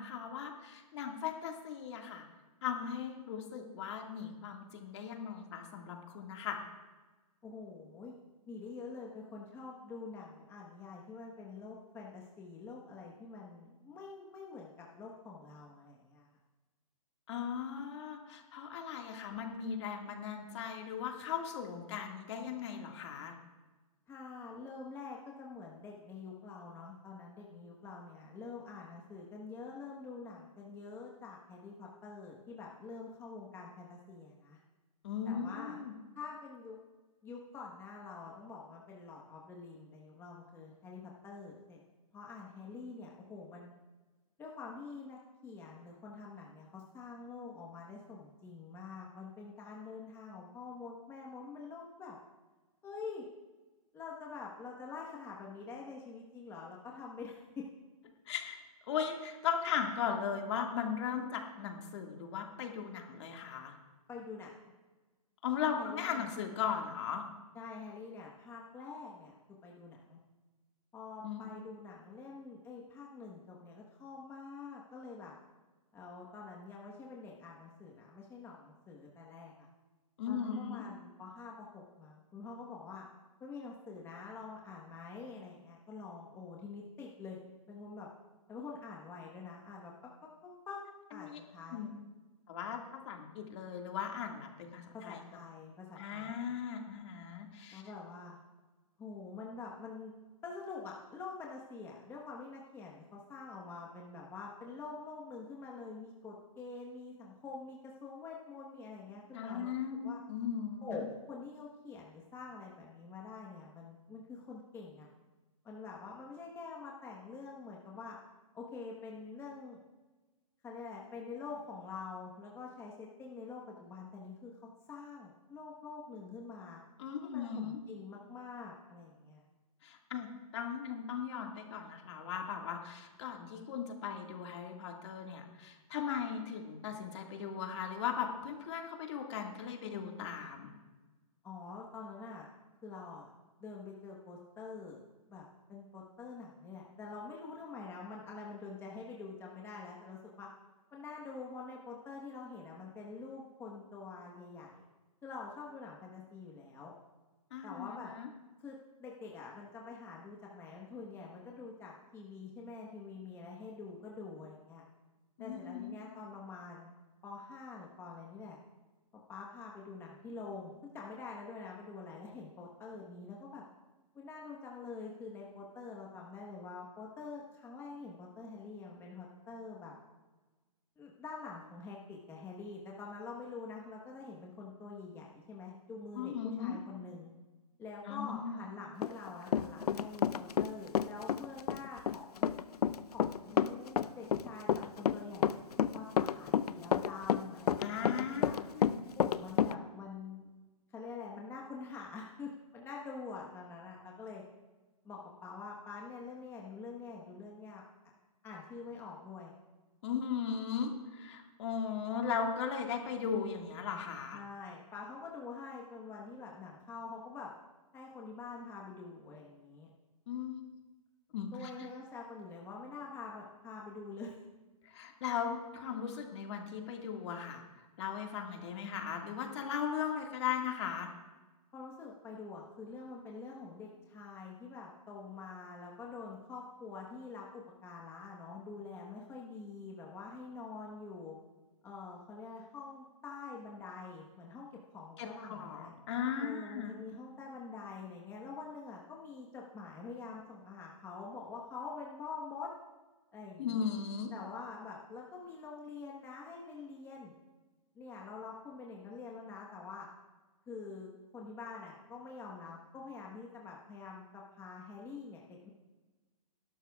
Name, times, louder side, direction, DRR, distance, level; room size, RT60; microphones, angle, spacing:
voice 1, 0.0-2.2 2.6-6.6 17.3-23.3 35.0-35.9 58.3-58.6 58.9-63.7 65.4-67.2 71.2-71.6 80.2-80.8 91.2-91.4 91.7-91.9 92.5-95.2 96.0-97.8 109.3-111.0 127.0-127.8 129.8-140.7 157.5-158.3 165.4-166.0 186.2-186.8 188.1-188.6 197.8-199.0 210.0-214.4 220.3-220.6 221.3-221.5 224.9-227.6 228.0-231.1 245.2-247.0 253.6-254.3, left 7 dB, 45° left, 2 dB, 1.9 m, -37 dB
voice 2, 7.4-8.1 8.5-16.3 24.1-34.6 35.2-35.8 36.1-36.8 37.2-41.8 42.1-43.7 44.4-52.2 52.8-53.2 53.9-57.6 64.1-64.7 65.8-66.3 67.5-69.3 69.6-70.2 70.9-75.3 75.9-79.7 80.3-83.0 83.4-87.4 87.7-88.1 88.5-89.9 90.4-90.8 91.1-91.8 94.9-96.5 97.7-98.4 99.0-100.1 100.4-109.7 110.0-110.2 110.8-115.1 115.6-118.2 118.5-119.8 120.6-124.6 124.9-126.8 127.2-129.4 141.4-142.5 142.8-143.3 143.6-145.0 145.3-145.4 145.7-150.5 150.9-154.9 155.2-156.9 157.6-158.1 158.6-164.8 165.4-166.9 167.2-168.6 169.3-173.6 174.1-179.9 181.0-187.3 187.8-192.5 193.1-198.6 199.2-200.5 200.9-204.4 205.0-207.8 208.4-209.5 214.3-217.5 217.9-219.9 221.5-224.3 231.7-241.3 241.8-245.9 246.4-252.7 253.3-253.8 254.3-257.3 257.9-260.1 260.7-265.7, left 4 dB, 10° left, -2 dB, 1.2 m, -46 dB
Run, 189.0-190.7 191.0-199.7, left 9 dB, 75° left, 0.6 m, -30 dB
19.5 x 12.0 x 2.4 m, 1.2 s
hypercardioid pair, 145°, 20 cm